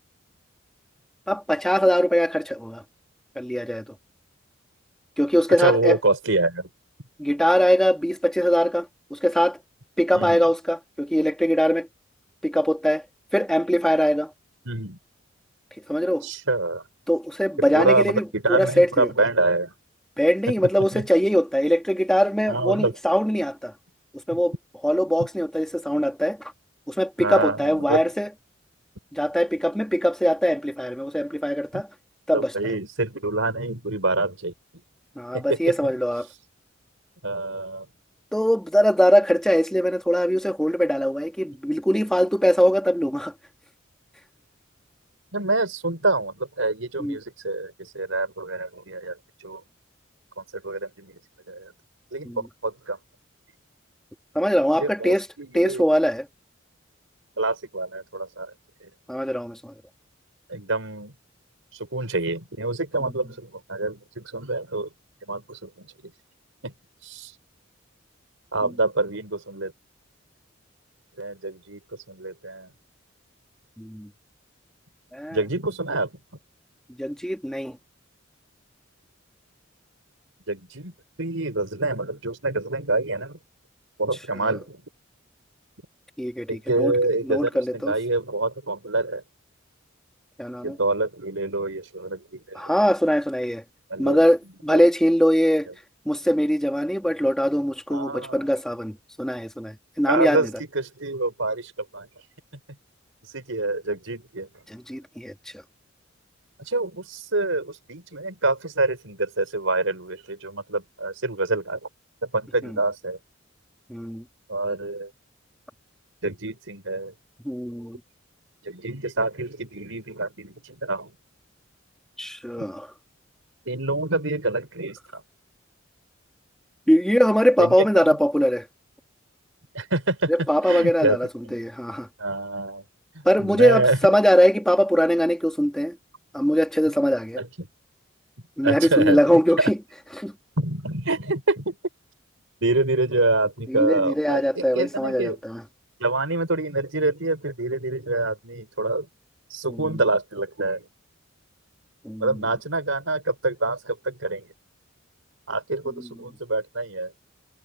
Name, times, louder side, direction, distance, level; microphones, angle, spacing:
voice 1, 1.3-2.8 3.4-3.8 5.2-6.0 7.2-9.6 10.0-11.9 12.4-13.0 13.3-14.3 15.9-16.3 17.1-19.1 20.2-23.7 24.3-24.5 24.8-26.5 26.9-28.3 29.1-31.9 32.3-32.8 35.2-36.3 38.3-43.3 47.0-47.2 52.3-52.4 54.3-55.3 55.5-56.3 59.1-59.7 73.8-74.1 75.1-75.4 77.0-77.8 84.3-84.6 86.2-86.9 87.2-87.9 90.4-90.8 92.5-93.6 94.0-95.7 96.1-100.5 104.7-105.3 112.6-112.8 113.9-114.2 117.4-118.0 122.2-122.9 126.9-128.6 130.3-132.1 133.2-136.0 136.3-137.4 138.6-139.8 140.1-140.3 143.7-145.6 149.7-150.0 152.0-152.4, equal, 5° left, 2.5 m, -22 dB
voice 2, 5.6-6.7 10.1-10.4 14.6-15.0 16.2-16.8 17.7-19.7 20.9-21.1 22.5-22.9 27.2-28.0 31.7-31.8 32.3-34.5 35.3-35.6 37.2-37.8 45.3-49.1 49.4-49.6 50.4-51.1 51.5-51.7 52.1-52.3 52.6-53.0 54.8-55.9 57.4-58.5 60.5-61.1 61.9-64.9 65.3-65.9 66.6-66.7 67.0-67.3 68.5-69.7 71.2-71.8 72.1-72.7 75.3-76.1 80.5-83.4 84.0-84.8 86.5-89.2 90.6-92.6 93.9-94.2 94.7-94.8 97.9-98.4 100.1-102.1 103.3-104.5 106.6-111.8 112.3-113.2 114.5-115.1 116.2-117.1 118.6-121.1 123.7-125.2 127.6-128.1 129.7-130.3 130.7-131.2 131.5-131.6 132.2-132.8 133.4-134.0 137.4-137.7 138.6-139.2 139.6-139.7 140.6-141.7 142.6-145.4 146.0-149.1 149.5-150.8 152.2-154.4 155.5-157.1, right 2 dB, 80° right, 4.8 m, -26 dB
head